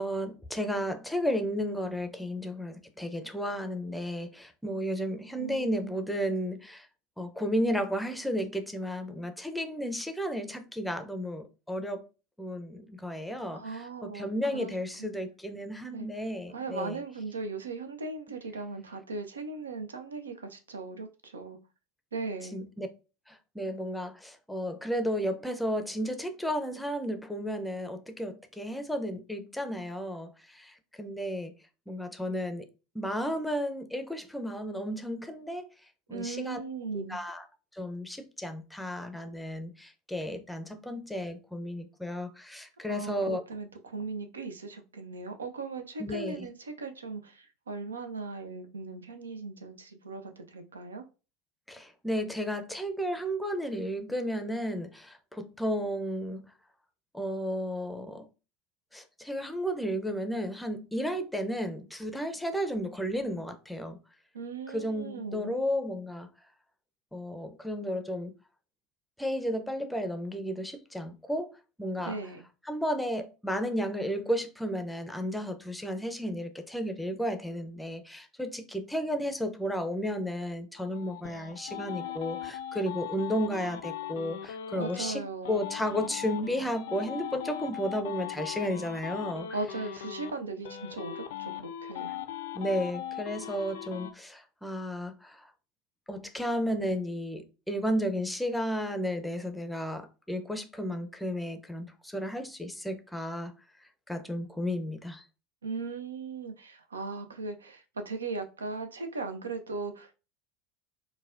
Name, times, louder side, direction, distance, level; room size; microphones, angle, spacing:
voice 1, 0.0-6.9 7.2-12.1 12.4-17.0 22.5-22.9 23.3-31.5 31.9-32.6 32.9-35.7 36.1-36.6 36.9-37.4 37.7-43.4 46.0-46.5 51.7-56.5 57.1-58.3 58.9-64.0 64.7-66.3 67.1-68.3 69.2-71.5 71.8-72.2 72.7-89.5 92.5-95.4 96.1-103.5 104.1-105.2, equal, 5° left, 0.6 m, -33 dB
voice 2, 5.3-5.9 13.5-14.7 15.0-15.1 15.9-16.1 16.5-21.6 22.1-22.6 36.1-37.2 42.9-51.0 64.3-65.5 72.0-72.4 84.4-84.5 84.8-85.6 89.5-92.2 105.6-110.1, right 3 dB, 80° right, 0.5 m, -38 dB
sound 1, 80.8-85.1 85.5-90.3 90.6-94.1, left 10 dB, 65° left, 0.3 m, -39 dB
3.9 x 2.2 x 2.5 m
figure-of-eight pair, 75°, 0 cm